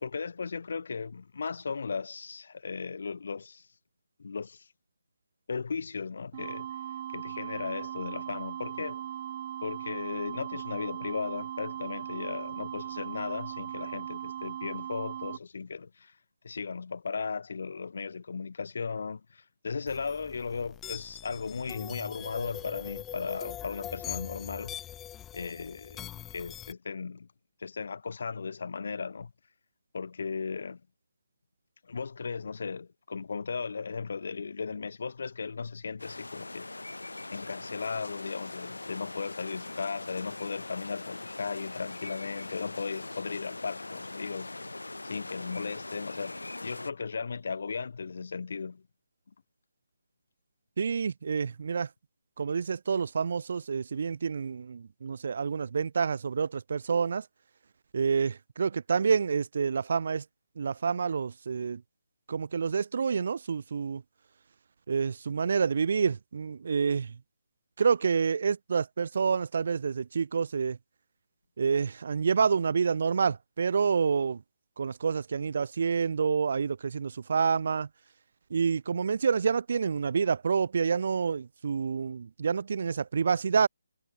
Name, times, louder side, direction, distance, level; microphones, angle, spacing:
voice 1, 0.0-3.7 4.2-4.7 5.5-6.7 7.1-9.0 9.6-16.1 16.4-24.8 25.3-27.3 27.6-29.3 29.9-30.8 31.8-36.7 37.3-44.5 45.0-48.8, left 5 dB, 50° left, 1.5 m, -36 dB
Preset Pearl-Drop C, 6.3-15.4, right 11 dB, 30° right, 1.9 m, -38 dB
sound 1, 19.9-26.7, left 11 dB, 10° left, 4.4 m, -42 dB
sound 2, 36.0-46.9, left 2 dB, 70° left, 5.2 m, -41 dB
voice 2, 50.8-51.9 52.4-57.3 57.9-60.2 60.6-61.8 62.3-64.0 64.9-67.2 67.8-70.8 71.6-74.4 74.8-77.9 78.5-83.7, right 6 dB, 45° right, 0.6 m, -28 dB
figure-of-eight pair, 150°, 0 cm